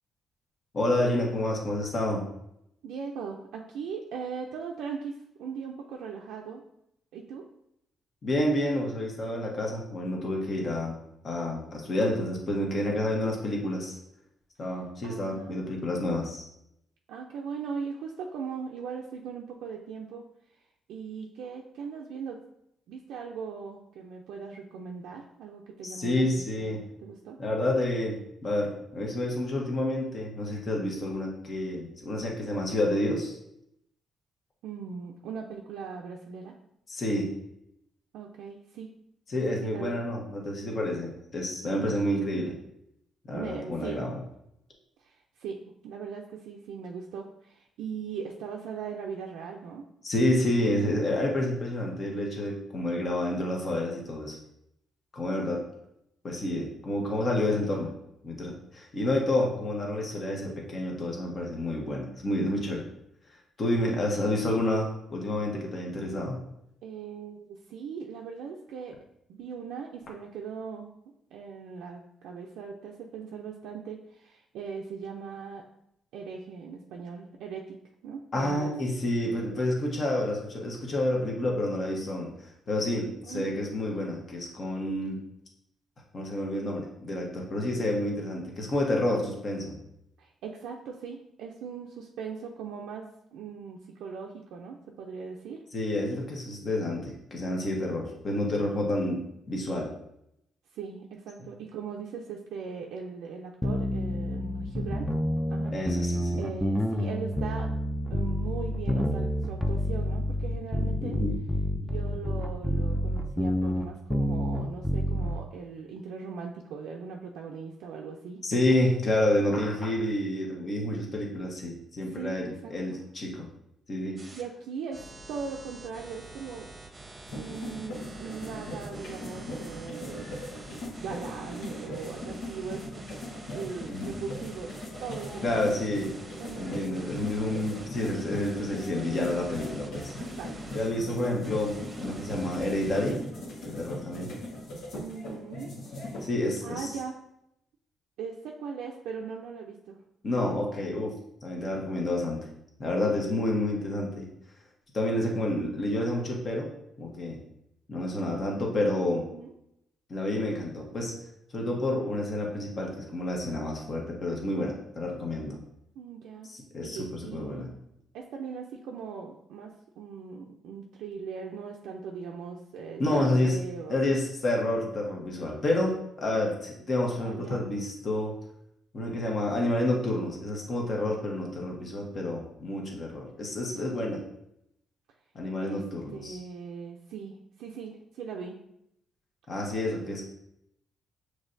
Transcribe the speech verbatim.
Hola Darina, ¿cómo vas? ¿Cómo has estado? Diego, aquí eh, todo tranqui, un día un poco relajado. ¿Y tú? Bien, bien, pues hoy estaba en la casa, bueno, no tuve que ir a, a, a estudiar, entonces pues me quedé en la casa viendo las películas. Estaba, sí, estaba viendo Ah, películas nuevas. ah, qué bueno. Oye, justo como igual estoy con un poco de tiempo. ¿Y qué, qué andas viendo? ¿Viste algo que me puedas recomendar? ¿Algo que te llamó la Sí, atención, sí, que te gustó? la verdad, de, a ver, a mí se me hizo mucho últimamente, no sé si te has visto alguna que, una serie que se llama Ciudad de Dios. Mm, ¿una película brasilera? Sí, Ok, sí, sí, sí, es sí, muy la buena, vi. ¿no? No sé si te parece, es, a mí me parece muy increíble, la verdad, Me, como la sí, graban. sí, la verdad es que sí, sí, me gustó. Y está basada en la vida real, ¿no? Sí, sí, es, es- a mí me parece impresionante el hecho de cómo él graba dentro de las favelas y todo eso. Como de verdad, pues sí, como cómo salió de ese entorno. Muy interesante. Y no, y todo, como narra la historia de ese pequeño, todo eso me parece muy bueno. Es muy, es muy chévere. Tú dime, ¿has, has visto alguna últimamente que te haya interesado? Eh, sí, la verdad es que vi una y se me quedó en la cabeza, te hace pensar bastante. Eh, se llama Hereje en español, Heretic, ¿no? En Ah, inglés. y sí, pues, pues he escuchado, la escucho- he escuchado de la película, pero no la he visto aún. Pero sí, se ve que es Mm, muy buena, que es con, no se me olvidó el nombre del actor, pero sí se ve muy interesante, que es como de terror, suspenso. exacto, sí. Es un suspenso como más mm, psicológico, ¿no? Se podría decir. Sí, es lo que es interesante, que sean así de terror. Pues no terror como tan visual. Sí, exacto. Y como dices, este, el, el actor, eh, Hugh Grant, ajá. Eso sí, sí. Eh, sí, él está eh, muy bien, o sea, su actuación, ¿no? Porque generalmente yo lo, lo conocía por más como, no sé, como el interés romántico de alguna protagonista o algo así. Sí, claro, de Notting Hill y, y muchas películas, sí. Siempre era Sí, el, el exacto. chico. Sí, sí. Y aquí es todo lo contrario, es como mm, nada, digamos, eh, galán o atractivo, es eh, repulsivo, es todo lo Claro, contrario. sí. Ajá, Entiendo. Es un, un- sí, es, es, pues, el, sí, el villano de la película, pues. exacto. ¿Te has visto, por ejemplo, una que se llama Hereditary? De terror también. Mm, Sí, es, ah, es... ya, eh, sé cuál es, pero no, no lo he visto. No, ok, uff, también te la recomiendo bastante. La verdad es muy, muy interesante. Yo también le sé como el, le yo le sé mucho el pero, como que no me sonaba tanto, pero Ujú. la vi y me encantó. Pues, sobre todo por una escena principal que es como la escena más fuerte, pero es muy buena, te la recomiendo. Mm, ya. Es es Y, súper, súper buena. y es también así como más un, un thriller, no es tanto, digamos, eh, No, es así es, sangre es o... así es terror, terror visual. Pero, a ver, si digamos, por Ah, ejemplo, te has ya. visto una que se llama Animales Nocturnos. Esa es como terror, pero no terror visual, pero mucho terror. Es, es, es buena. Animales Nocturnos. Este, sí, sí, sí, sí la vi. Ah, sí, eso, que es.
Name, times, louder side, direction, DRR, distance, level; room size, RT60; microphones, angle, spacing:
voice 1, 0.7-2.2 8.2-11.0 11.2-14.0 14.6-16.5 25.8-26.8 27.4-33.4 36.9-37.3 39.3-42.5 43.3-44.1 50.0-54.4 55.1-55.6 56.2-57.9 58.2-62.8 63.6-66.4 78.3-82.3 82.7-85.2 86.1-89.8 95.7-99.2 99.5-99.9 105.7-106.4 111.0-111.3 118.4-123.5 123.9-124.2 133.9-134.2 135.4-136.1 136.5-140.2 140.7-143.2 143.7-144.3 146.2-146.9 150.2-151.1 151.4-152.4 152.8-154.3 154.9-156.7 157.0-157.4 157.9-159.2 160.1-161.1 161.5-165.6 166.5-167.7 173.0-173.6 173.9-178.3 178.9-184.2 185.3-186.4 189.5-190.2, left 1 dB, 45° left, -1 dB, 1.1 m, -29 dB
voice 2, 2.8-6.6 7.1-7.4 15.0-15.6 17.1-20.2 20.9-22.4 22.9-26.7 27.0-27.4 34.6-36.6 38.1-38.9 39.5-40.0 43.3-44.1 45.0-49.8 64.3-64.6 66.8-69.0 69.3-70.9 71.3-75.6 76.1-77.8 78.0-78.7 83.2-83.5 90.2-95.6 100.7-105.1 105.5-106.1 106.4-107.7 108.1-111.2 111.8-118.4 122.1-123.0 124.3-126.7 127.4-130.6 131.0-132.9 133.5-135.9 136.4-136.8 140.4-140.8 144.9-146.3 146.6-147.2 148.2-150.0 159.3-159.5 166.0-166.6 166.8-167.8 168.1-174.2 177.2-177.6 185.6-185.8 186.1-188.6, right 6 dB, 85° right, 0 dB, 0.4 m, -39 dB
sound 1, 103.6-115.4, left 1 dB, 5° left, 0.4 m, -28 dB
sound 2, 124.2-124.4 124.9-140.9 141.4-143.1, right 2 dB, 30° right, 0.8 m, -47 dB
sound 3, 127.3-146.3, left 1 dB, 80° left, 1.3 m, -40 dB
6.2 x 3.3 x 2.6 m, 0.78 s
cardioid pair, 90°, 0 cm